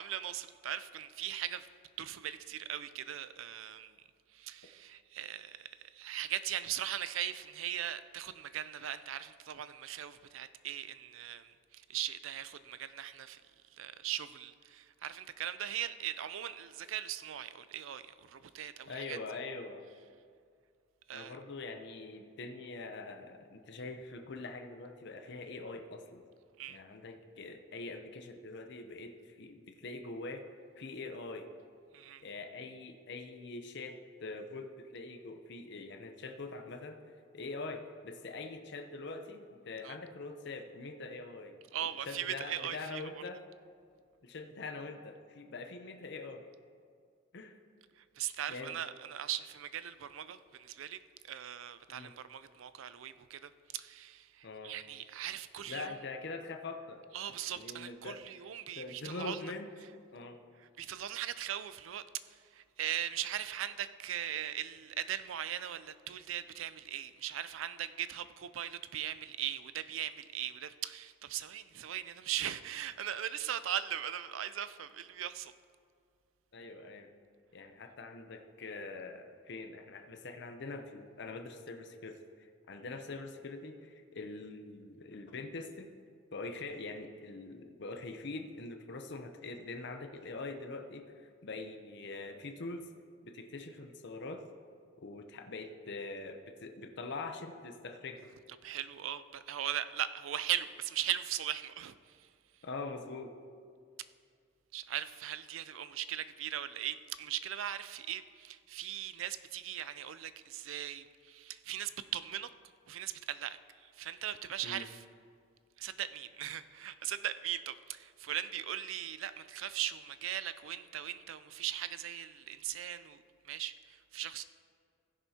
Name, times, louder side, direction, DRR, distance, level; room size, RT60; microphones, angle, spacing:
voice 1, 0.0-1.7 2.0-3.9 4.3-13.4 13.8-19.2 21.1-21.4 26.6-26.8 31.9-32.2 39.8-40.0 41.7-43.2 48.0-51.0 51.2-55.9 57.1-59.5 60.8-62.0 62.3-75.5 98.6-102.2 104.7-112.5 112.9-115.0 115.8-124.4, right 11 dB, 80° right, 13 dB, 0.4 m, -39 dB
voice 2, 18.9-19.9 21.1-26.2 26.7-30.4 30.8-31.5 32.2-37.0 37.3-43.4 44.2-46.4 47.3-47.6 48.5-48.8 51.9-52.1 54.4-54.8 55.7-57.0 57.6-58.2 58.8-59.7 60.1-60.4 76.5-77.1 77.5-85.9 86.3-92.8 93.2-94.4 95.0-98.3 102.6-103.3 114.6-114.9, left 3 dB, 60° left, 6 dB, 0.7 m, -44 dB
16.0 x 10.5 x 2.8 m, 2.2 s
head